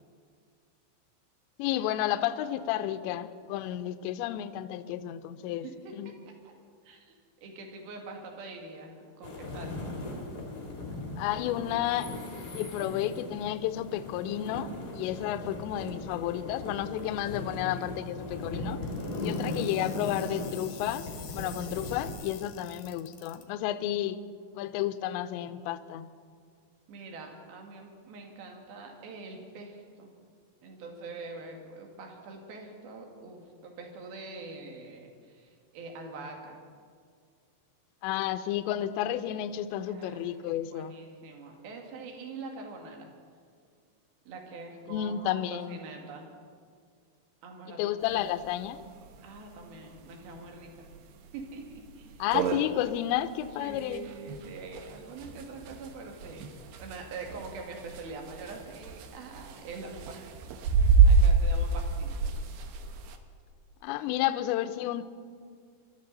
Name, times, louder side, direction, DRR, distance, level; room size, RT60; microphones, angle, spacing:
voice 1, 1.6-5.7 5.9-6.1 11.2-12.1 12.5-18.8 19.2-24.2 24.6-26.1 38.0-41.0 44.9-45.8 47.8-48.9 52.2-54.0 63.8-65.0, left 12 dB, 85° left, 10 dB, 2.6 m, -31 dB
voice 2, 5.5-6.5 6.8-7.1 7.4-10.0 10.8-11.2 26.9-30.1 30.6-36.6 39.8-43.1 44.2-46.3 47.4-48.3 49.2-50.9 51.3-52.2 53.4-56.5 56.8-60.4 60.7-62.3, right 3 dB, 60° right, 2 dB, 3.3 m, -44 dB
sound 1, 9.2-22.1, left 2 dB, 45° left, 1.2 m, -38 dB
sound 2, 18.8-23.4, left 8 dB, 70° left, 1.9 m, -48 dB
Footsteps carpet shoes towards and away, 48.1-48.2 48.5-48.6 48.9-49.0 49.6-49.8 50.3-50.4 50.9-51.0 51.3-51.4 51.9-52.0 52.1-63.2, right 5 dB, 90° right, 2.1 m, -27 dB
24.5 x 13.0 x 4.0 m, 2.1 s
omnidirectional pair, 5.6 m